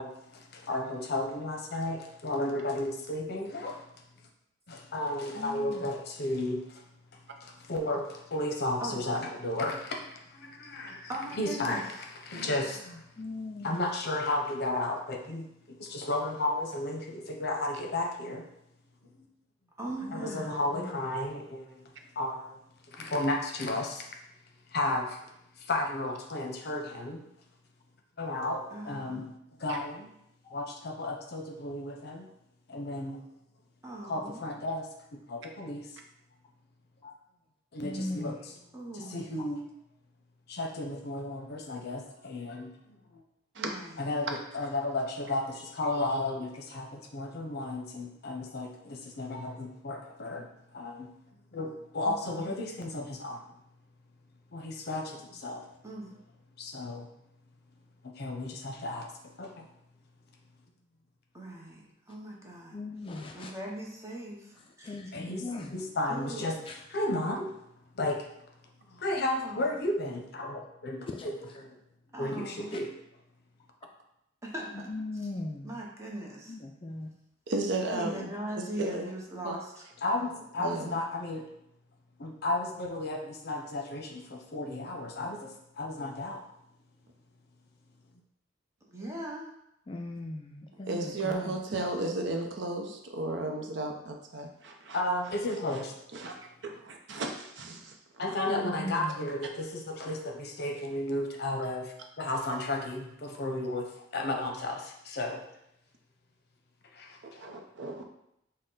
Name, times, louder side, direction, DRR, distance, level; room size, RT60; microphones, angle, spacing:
voice 1, 0.0-3.8 4.7-6.8 7.4-11.1 11.4-13.0 13.6-18.5 19.2-19.3 20.1-21.9 22.2-22.6 22.9-24.1 24.7-25.2 25.6-27.2 28.2-29.3 29.6-30.1 30.5-32.3 32.7-33.3 34.0-35.9 37.7-38.4 38.9-39.6 40.5-43.2 44.0-50.5 50.7-51.1 51.5-53.5 54.5-55.6 56.6-57.1 58.0-59.1 59.4-59.6 65.1-65.4 65.7-67.5 67.9-68.3 68.9-71.3 71.6-71.7 72.2-72.9 80.0-81.4 82.2-86.4 94.9-95.9 98.2-105.4 106.9-107.2, left 2 dB, 55° left, 2 dB, 0.7 m, -33 dB
voice 2, 5.3-5.9 13.2-13.8 20.0-21.0 30.4-30.5 37.0-37.1 37.8-38.4 39.0-39.1 50.8-50.9 62.7-63.5 64.8-65.7 66.1-66.2 66.7-66.8 71.1-71.3 72.7-72.8 73.8-73.9 74.7-75.8 76.5-77.1 89.9-91.5 98.5-99.3, left 2 dB, 25° left, 2 dB, 0.3 m, -39 dB
voice 3, 11.1-11.8 19.8-20.6 28.7-29.2 33.8-34.4 38.7-39.4 43.6-44.0 52.0-52.5 55.8-56.1 61.3-62.8 63.3-65.0 66.1-66.6 69.4-69.7 72.1-72.9 74.4-74.7 75.6-76.5 77.9-79.8 88.9-89.5 91.7-91.8, right 1 dB, 15° right, -3 dB, 0.9 m, -40 dB
voice 4, 77.5-78.3 78.6-79.1 79.4-79.6 80.6-80.9 90.9-95.0 96.1-97.9 107.4-108.0, right 2 dB, 65° right, 3 dB, 0.6 m, -34 dB
6.3 x 2.2 x 3.8 m, 0.80 s
head